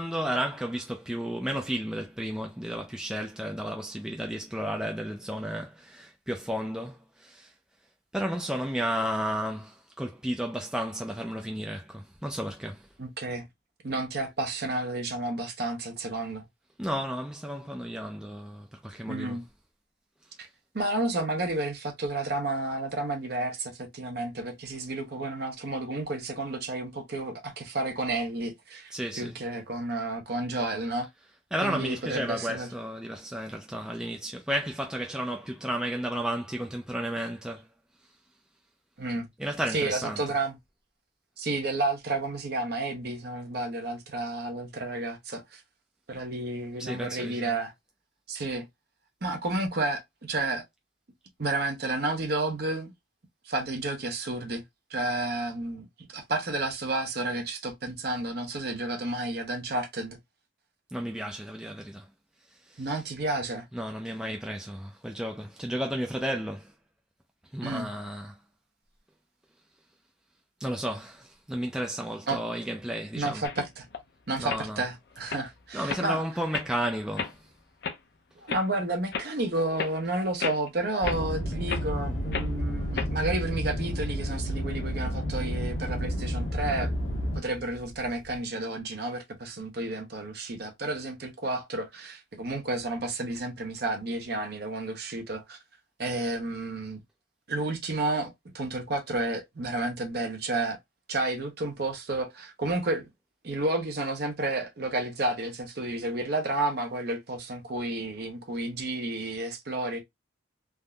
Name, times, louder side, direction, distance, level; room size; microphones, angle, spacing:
voice 1, 0.0-7.5 8.1-12.9 16.8-19.4 28.9-29.4 31.2-37.7 39.4-40.4 46.8-47.6 60.9-62.1 62.6-63.0 63.7-66.7 67.5-68.4 70.6-73.5 74.4-74.9 75.2-75.5 75.7-77.5, equal, 5° right, 0.4 m, -33 dB
voice 2, 13.0-13.5 13.8-16.4 19.1-19.4 20.4-20.5 20.7-31.1 31.6-32.7 39.0-39.3 39.7-40.6 41.4-45.6 46.1-47.7 48.3-48.6 49.2-50.0 50.3-50.6 51.4-52.9 53.4-54.6 54.9-55.9 56.1-60.2 62.8-63.7 67.6-67.9 72.3-72.4 73.2-73.9 74.3-76.2 78.4-86.9 87.3-95.6 96.0-97.0 97.5-100.8 101.1-103.0 103.4-110.0, right 2 dB, 50° right, 0.8 m, -31 dB
sound 1, 73.4-74.0 74.4-74.6 75.1-75.4 75.9-76.1 76.5-76.7 77.2-77.3 77.8-78.0 78.5-78.6 79.1-79.3 79.8-79.9 80.4-80.7 81.0-81.2 81.7-81.8 82.3-82.5 83.0-83.1, left 5 dB, 55° left, 0.5 m, -32 dB
sound 2, 81.0-88.4, equal, 75° left, 1.1 m, -31 dB
3.5 x 2.6 x 2.3 m
head